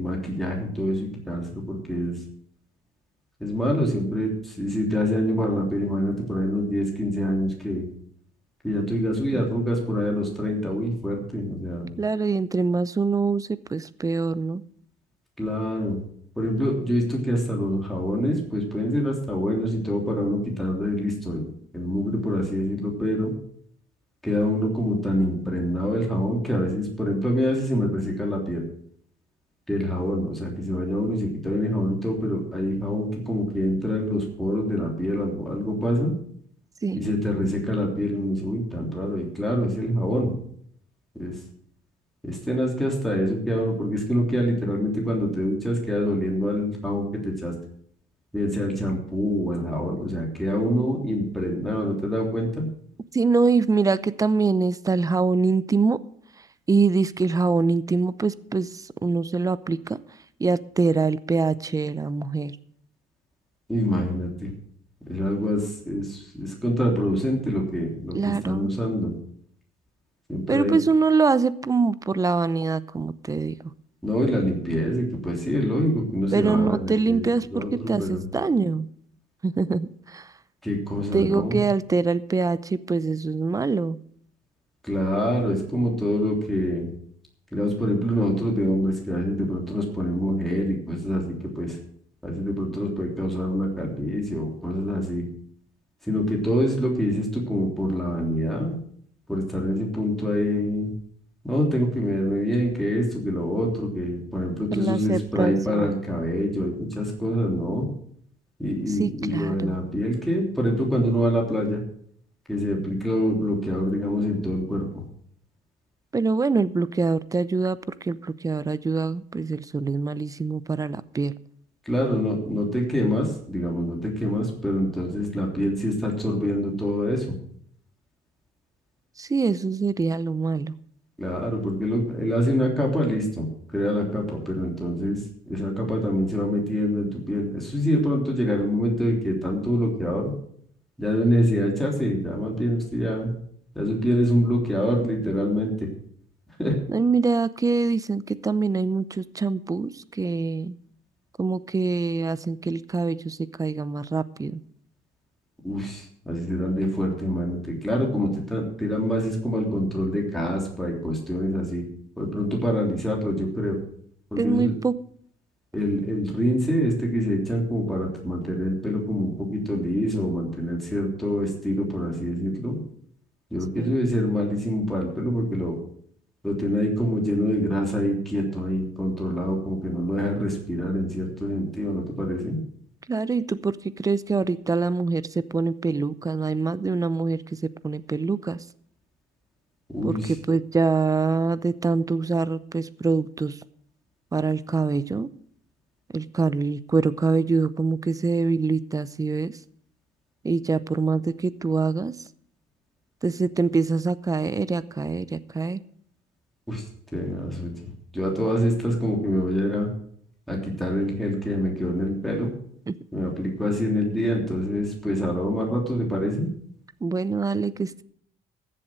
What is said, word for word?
maquillaje, todo eso, quitárselo porque es, es malo, siempre, si, si te hace daño para la piel, imagínate por ahí unos diez quince años que, que ya tú digas, uy, arrugas por ahí a los treinta uy, fuerte, o sea, Claro, y entre más uno use, pues peor, ¿no? claro. Por ejemplo, yo he visto que hasta los jabones, pues pueden ser hasta buenos y todo para uno quitarle listo el, el mugre, por así decirlo, pero queda uno como tan impregnado del jabón que a veces, por ejemplo, a mí a veces se me reseca la piel del jabón, o sea, que se vaya uno y se quita bien el jabón y todo, pero hay jabón que como que entra en los poros de la piel, algo, algo pasa y Sí. se te reseca la piel y uno dice, uy, tan raro, y claro, es el jabón, es, es tenaz que hasta eso queda uno, porque es que uno queda literalmente cuando te duchas, quedas oliendo al jabón que te echaste, bien sea el champú o el jabón, o sea, queda uno impregnado, ¿no te has dado cuenta? Sí, no, y mira que también está el jabón íntimo y dice que el jabón íntimo pues, pues uno se lo aplica y altera el pH de la mujer. Imagínate, es algo, es, es, es contraproducente lo que, lo que están Claro, usando, siempre pero pues hay. uno lo hace como por la vanidad, como te digo. No, y la limpieza, que pues sí, es lógico que uno se Pero no baña, te que esto limpias y lo porque te otro, pero haces daño. qué Te cosa, digo que ¿no? altera el pH, pues eso es malo. Claro, es como todo lo que, digamos, por ejemplo, nosotros de hombres que a veces de pronto nos ponemos gel y cosas así que pues a veces de pronto nos puede causar una calvicie o cosas así, sino que todo es lo que dices tú como por la vanidad, por estar en ese punto ahí, no, tengo que verme bien, que esto, que lo otro, que por ejemplo Por todos la esos spray para el aceptación. cabello, hay muchas cosas, ¿no? Y, Sí, y, y lo de claro. la piel, que por ejemplo cuando uno va a la playa, que se aplica lo bloqueador, digamos, en todo el cuerpo. Pero bueno, el bloqueador te ayuda porque el bloqueador ayuda, pues el sol es malísimo para la piel. Claro, no, no te quemas, digamos, no te quemas, pero entonces la piel sí está absorbiendo todo eso. Sí, eso sería lo malo. Claro, porque lo- él hace una capa, listo, crea la capa, pero entonces esa capa también se va metiendo en tu piel. Eso sí, de pronto llegará un momento de que tanto bloqueador, ya no hay necesidad de echarse, ya más bien usted ya, ya su piel es un bloqueador, literalmente. Ay, mira que dicen que también hay muchos champús que como que hacen que el cabello se caiga más rápido. Uy, así se dan de fuerte, imagínate. Claro, como te ta- tiran más es como al control de caspa y cuestiones así. O de pronto paralizarlo, yo creo. Es Porque eso, muy poco, el, el rince, este que se echan como para t- mantener el pelo como un poquito liso o mantener cierto estilo, por así decirlo. Yo creo que eso debe ser malísimo para el pelo porque lo, lo tiene ahí como lleno de grasa ahí quieto, ahí controlado, como que no lo deja respirar en cierto sentido, ¿no te parece? claro. ¿Y tú por qué crees que ahorita la mujer se pone pelucas? No hay más de una mujer que se pone pelucas. Uy, Porque pues ya de tanto usar pues productos para el cabello, el, cal- el cuero cabelludo como que se debilita, ¿sí ves? Y ya por más de que tú hagas, te, se te empiezas a caer y a caer y a caer. uy, tenaz, oye. Yo a todas estas como que me voy a ir a, a quitar el gel que me quedó en el pelo. Me aplico así en el día, entonces pues hablamos más rato, ¿te parece? Bueno, dale que estés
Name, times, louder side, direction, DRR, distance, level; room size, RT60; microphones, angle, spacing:
voice 1, 0.0-2.2 3.4-7.8 8.6-11.9 15.4-16.0 16.4-21.5 21.7-23.3 24.2-28.6 29.7-36.1 36.9-40.3 41.1-41.4 42.2-47.5 48.3-52.6 63.7-64.5 65.1-69.1 70.3-70.8 74.0-77.2 77.5-78.3 80.6-81.6 84.8-86.9 87.5-91.8 92.2-95.3 96.0-98.7 99.3-100.9 101.4-107.9 108.6-111.8 112.5-115.0 121.8-127.3 131.2-140.3 141.0-143.3 143.7-145.9 146.6-146.8 155.6-161.8 162.2-163.8 164.3-164.7 165.7-172.8 173.5-175.7 176.4-182.6 189.9-190.3 206.7-206.8 207.1-207.7 208.1-209.9 210.5-212.5 213.1-216.5, equal, ahead, -2 dB, 3.3 m, -25 dB
voice 2, 12.0-14.6 36.8-37.0 50.7-50.9 53.1-56.0 56.7-60.0 60.4-62.6 68.1-68.7 70.5-73.5 76.3-78.9 79.4-80.3 81.1-84.0 104.7-105.9 109.0-109.8 116.1-121.3 129.2-130.8 146.9-150.7 151.4-154.6 164.4-164.9 173.8-173.9 183.1-187.4 187.8-188.6 190.0-193.6 194.3-195.3 196.1-199.5 200.4-202.1 203.2-205.8 212.9-213.0 217.0-218.0, right 4 dB, 20° right, 17 dB, 0.6 m, -24 dB
14.0 x 7.8 x 6.3 m, 0.63 s
cardioid pair, 110°, 17 cm